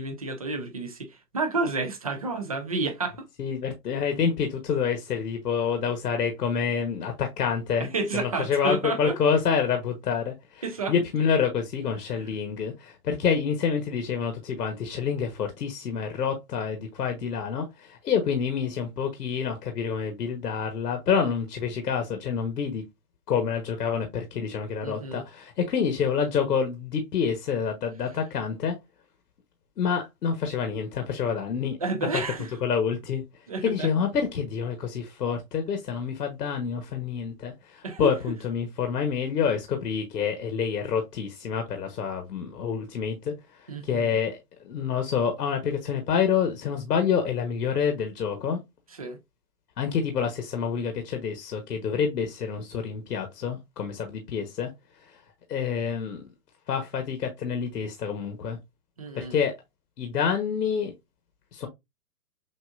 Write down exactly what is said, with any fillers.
dimenticatoio perché dissi: "Ma cos'è sta cosa? Via!" Sì, per ai tempi tutto doveva essere tipo da usare come attaccante. Se non faceva Esatto. qualcosa era da buttare. Io Esatto. più o meno ero così con Shelling, perché inizialmente dicevano tutti quanti: "Shelling è fortissima, è rotta, è di qua e di là", no, e io quindi misi un pochino a capire come buildarla, però non ci feci caso, cioè non vidi come la giocavano e perché dicevano che era rotta. Mh-mh. E quindi dicevo: "La gioco D P S da da da attaccante", ma non faceva niente, non faceva danni, Eh a beh. parte appunto con la ulti. Eh E beh. dicevo: "Ma perché Dio è così forte? Questa non mi fa danni, non fa niente". Poi appunto mi informai meglio e scoprì che eh, lei è rottissima per la sua mm, ultimate, Mh-mh. che non lo so, ha un'applicazione Pyro, se non sbaglio è la migliore del gioco. Sì. Anche tipo la stessa Mavuiga che c'è adesso, che dovrebbe essere un suo rimpiazzo come sub D P S, ehm, fa fatica a tenerli testa comunque. Mh-mh. Perché i danni sono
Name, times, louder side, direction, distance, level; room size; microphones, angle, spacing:
voice 1, 0.0-3.3 7.8-9.1 10.6-10.9 12.1-12.2 24.8-25.2 31.8-32.5 33.5-33.9 37.8-38.1 43.7-44.2 49.0-49.2 59.0-59.3, right 3 dB, 25° right, 0.3 m, -30 dB
voice 2, 3.4-22.8 23.3-28.8 29.8-31.8 32.6-33.2 33.6-48.6 49.8-54.7 55.0-55.2 55.5-56.3 56.7-58.6 59.1-59.5 60.0-60.9 61.5-61.7, left 6 dB, 85° left, 1.1 m, -27 dB
6.4 x 2.5 x 2.4 m
hypercardioid pair, 145°, 47 cm